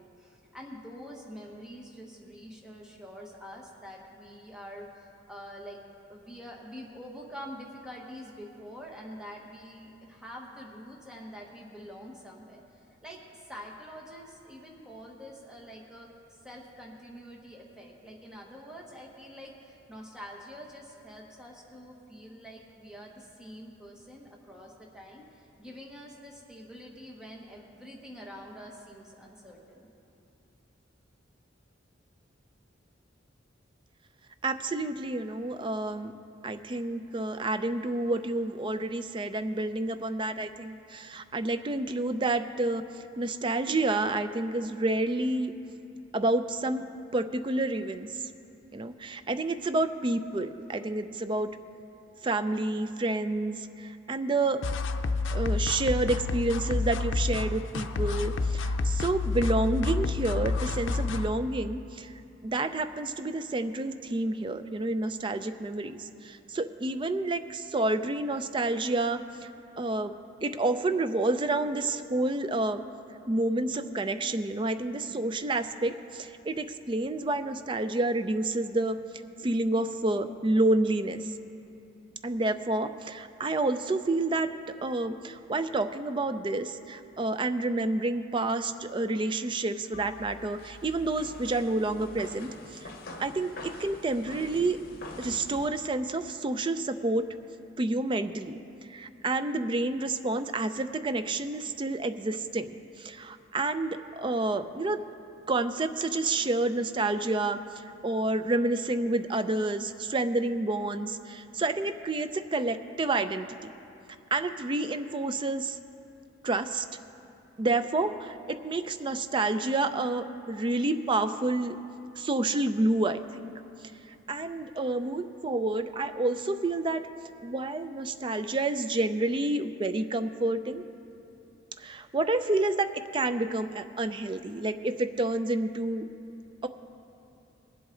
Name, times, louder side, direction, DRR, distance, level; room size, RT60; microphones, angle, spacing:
voice 1, 0.0-5.8 6.1-29.9, equal, 5° right, -2 dB, 1.1 m, -46 dB
voice 2, 34.4-36.1 36.4-45.5 46.1-46.8 47.1-48.2 48.7-51.5 52.2-54.6 55.3-62.1 62.4-69.5 69.8-70.1 70.4-72.8 73.3-79.0 79.4-81.3 82.2-84.5 84.8-92.9 93.2-94.8 95.2-97.3 97.8-98.6 98.9-105.0 105.5-113.7 114.3-115.8 116.4-116.9 117.6-121.8 122.2-123.5 123.8-127.1 127.4-130.8 131.8-136.1 136.6-136.7, right 2 dB, 25° right, 10 dB, 0.4 m, -29 dB
sound 1, 54.6-61.3, left 3 dB, 85° left, 0.5 m, -29 dB
sound 2, 89.9-95.7, left 2 dB, 50° left, 1.1 m, -45 dB
21.0 x 8.0 x 3.8 m, 2.9 s
head